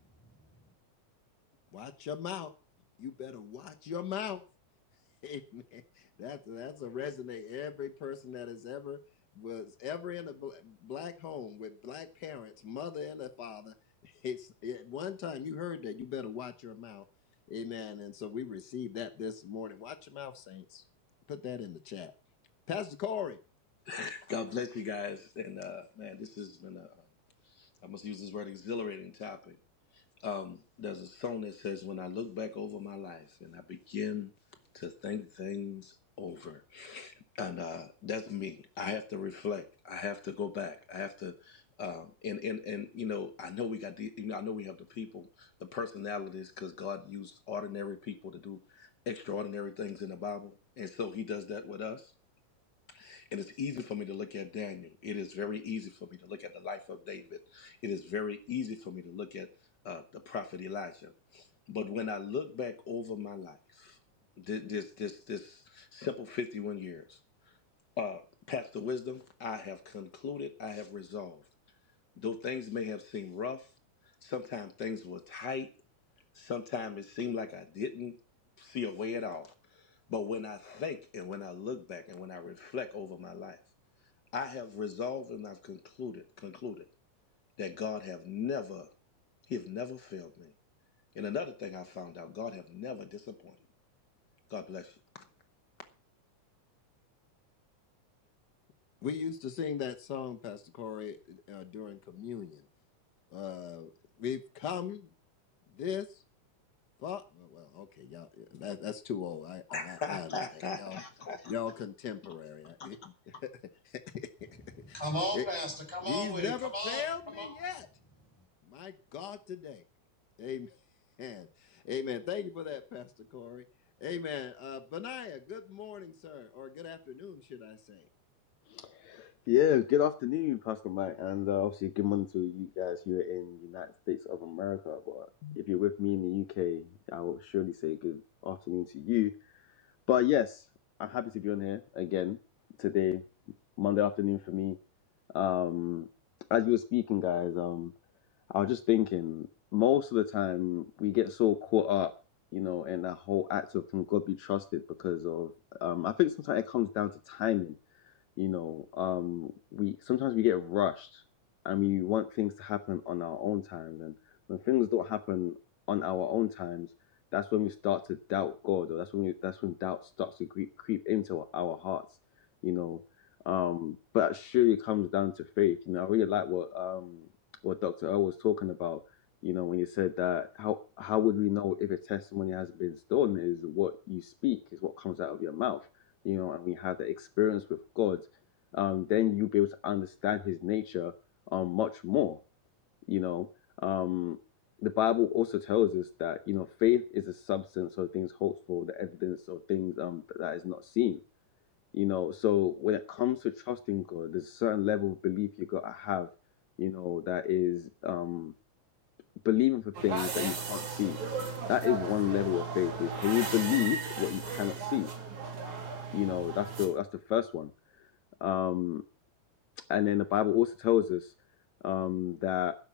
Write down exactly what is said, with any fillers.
Watch your mouth. You better watch your mouth. Amen. That's that's a resonate. Every person that has ever was ever in a black home with black parents, mother and a father, it's at one time you heard that. You better watch your mouth. Amen. And so we received that this morning. Watch your mouth, saints. Put that in the chat. Pastor Corey. God bless you guys. And uh, man, this has been a, I must use this word, exhilarating topic. Um, there's a song that says, when I look back over my life and I begin to think things over, and uh, that's me. I have to reflect. I have to go back. I have to, um, and, and, and, you know, I know we got the, you know, I know we have the people, the personalities, because God used ordinary people to do extraordinary things in the Bible. And so he does that with us. And it's easy for me to look at Daniel. It is very easy for me to look at the life of David. It is very easy for me to look at uh, the prophet Elijah. But when I look back over my life, this this this, this simple fifty-one years, uh, Pastor Wisdom, I have concluded, I have resolved. Though things may have seemed rough, sometimes things were tight, sometimes it seemed like I didn't see a way at all. But when I think and when I look back and when I reflect over my life, I have resolved and I've concluded concluded that God have never, he have never failed me. And another thing I found out, God have never disappointed me. God bless you. We used to sing that song, Pastor Corey, uh, during communion. Uh, we've come this far. Well, okay, y'all, that, that's too old. I, I, I, y'all, y'all contemporary. Come on, Pastor. Come on. He's with never it. Come failed on, me yet. My God, today. Amen. Amen. Thank you for that, Pastor Corey. Amen. Uh, Benaiah, good morning, sir, or good afternoon, should I say? Yeah, good afternoon, Pastor Mike, and uh, obviously good morning to you guys here in the United States of America. But if you're with me in the U K, I will surely say good afternoon to you. But yes, I'm happy to be on here again today, Monday afternoon for me. Um, as you were speaking, guys, um, I was just thinking, most of the time we get so caught up, you know, in that whole act of can God be trusted because of, um, I think sometimes it comes down to timing. You know, um, we sometimes we get rushed and we want things to happen on our own time. And when things don't happen on our own times, that's when we start to doubt God, or that's when we, that's when doubt starts to creep, creep into our hearts. You know, um, but surely it comes down to faith. You know, I really like what um, what Doctor Earl was talking about. You know, when he said that how how would we know if a testimony has been stolen? Is what you speak, is what comes out of your mouth. You know, and we have the experience with God, um, then you'll be able to understand his nature um, much more. You know, um, the Bible also tells us that, you know, faith is a substance of things hoped for, the evidence of things um, that is not seen. You know, so when it comes to trusting God, there's a certain level of belief you got to have, you know, that is um, believing for things that you can't see. That is one level of faith, is can you believe what you cannot see? You know, that's the that's the first one. Um, and then the Bible also tells us um, that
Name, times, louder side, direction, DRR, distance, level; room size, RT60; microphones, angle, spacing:
voice 1, 0.2-0.7 114.8-117.6, left 1 dB, 5° left, 2 dB, 5.7 m, -36 dB
voice 2, 1.7-2.5 3.0-4.4 5.2-9.0 9.3-13.7 14.0-17.0 17.5-20.8 21.3-22.1 22.7-23.4 99.0-102.6 103.3-103.9 104.2-105.1 105.7-106.2 107.0-110.4 110.8-111.0 111.5-113.0 113.3-113.5 113.8-114.3 114.9-115.0 115.3-115.5 116.0-117.9 118.6-119.8 120.4-120.8 121.2-123.6 124.0-128.1, left 8 dB, 90° left, 10 dB, 0.9 m, -39 dB
voice 3, 23.9-27.0 27.6-29.6 29.9-34.3 34.7-52.1 52.9-59.5 59.8-64.0 64.4-67.2 68.0-71.4 72.2-73.7 74.2-75.7 76.3-78.2 78.6-83.6 84.3-86.9 87.6-88.9 89.5-90.5 91.1-93.6 94.5-95.2 109.7-111.5 112.8-113.1, left 6 dB, 55° left, 9 dB, 1.3 m, -38 dB
voice 4, 128.7-139.3 140.1-140.6 141.0-142.4 142.8-143.2 143.8-144.8 145.3-146.1 146.5-147.9 148.5-149.5 149.7-152.1 152.5-155.5 155.8-157.8 158.4-161.2 161.7-164.1 164.5-165.6 165.9-166.9 167.3-172.0 172.6-173.0 173.5-177.3 177.6-179.0 179.4-185.8 186.3-188.2 188.7-191.1 191.5-192.4 193.1-193.5 193.8-194.4 194.8-201.2 201.9-206.3 206.8-208.5 209.5-211.2 211.7-215.1 216.1-217.7 218.4-219.0 219.9-221.3 221.8-222.7, left 13 dB, 75° left, 12 dB, 2.0 m, -30 dB
sound 1, 209.9-216.9, right 5 dB, 70° right, 4.2 m, -36 dB
12.0 x 10.5 x 7.1 m, 0.35 s
omnidirectional pair, 3.5 m